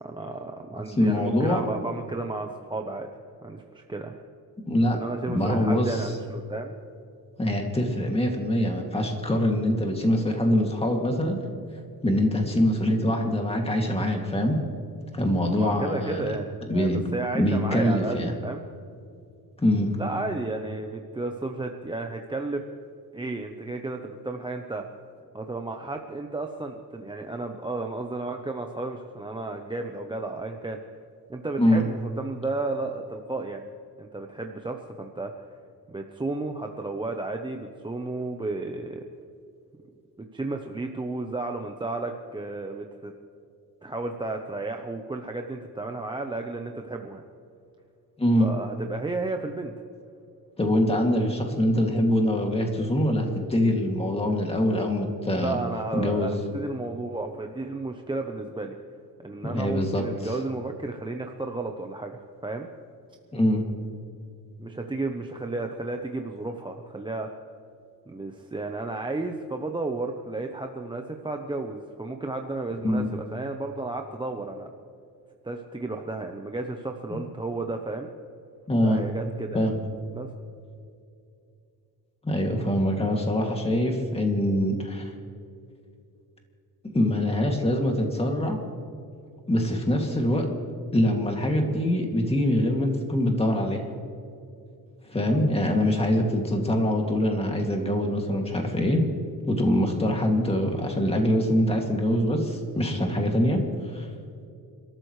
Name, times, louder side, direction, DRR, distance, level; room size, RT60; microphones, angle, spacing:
voice 1, 0.0-3.1 3.4-4.1 4.9-6.8 15.5-18.6 20.0-22.6 23.1-24.9 25.3-30.8 31.3-33.6 34.0-35.3 35.9-39.0 40.2-43.1 43.8-47.2 48.4-49.7 55.4-58.7 59.2-62.7 64.6-67.3 68.1-74.7 75.4-78.1 78.8-79.7 80.1-80.3, right 2 dB, 15° right, 3 dB, 0.8 m, -33 dB
voice 2, 1.0-1.7 4.6-5.0 5.3-6.0 7.4-11.4 12.0-14.6 15.1-16.3 16.7-17.0 17.3-18.3 19.6-20.0 31.6-31.8 48.2-48.5 50.6-55.6 55.9-56.3 59.4-60.3 63.3-63.6 72.8-73.1 77.1-77.2 78.7-79.0 79.5-79.8 82.2-85.0 86.8-88.6 89.5-90.5 90.9-93.8 95.1-99.0 99.5-103.6 103.9-104.1, left 1 dB, 15° left, 2 dB, 2.4 m, -24 dB
29.5 x 13.5 x 3.2 m, 2.5 s
cardioid pair, 135°, 37 cm